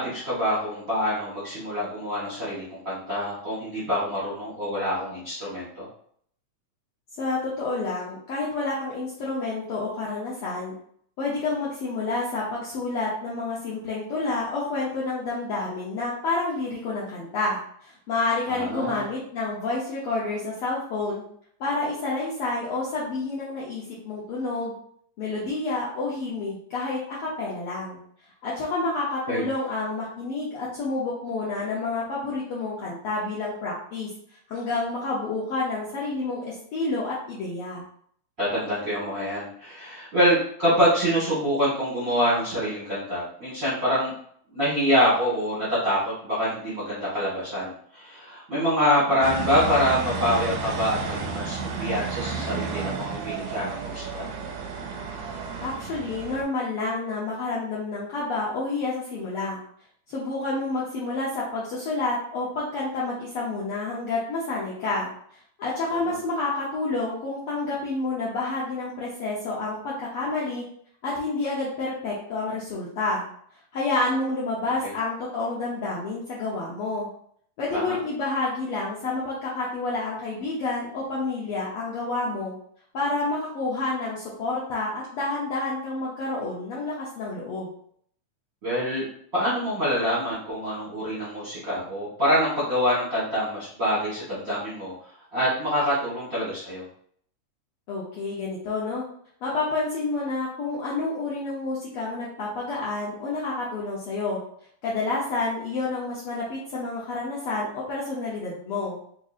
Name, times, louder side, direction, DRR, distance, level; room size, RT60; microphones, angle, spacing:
voice 1, 0.0-5.9 18.5-19.0 29.3-29.4 38.4-44.1 44.5-54.3 65.9-66.1 74.8-74.9 77.7-77.9 88.6-89.0 89.3-94.9 95.3-96.8, equal, 50° right, -9 dB, 0.9 m, -25 dB
voice 2, 7.2-10.7 11.2-21.2 21.6-24.7 25.2-28.0 28.4-34.1 34.5-37.8 55.6-59.6 60.1-65.1 65.6-70.6 71.0-73.2 73.7-77.1 77.6-82.5 82.9-87.7 97.9-99.0 99.4-104.4 104.8-109.0, left 3 dB, 75° left, -6 dB, 1.3 m, -29 dB
sound 1, 49.2-56.4, right 5 dB, 75° right, 1.5 m, -32 dB
4.9 x 2.6 x 2.4 m, 0.63 s
omnidirectional pair, 3.3 m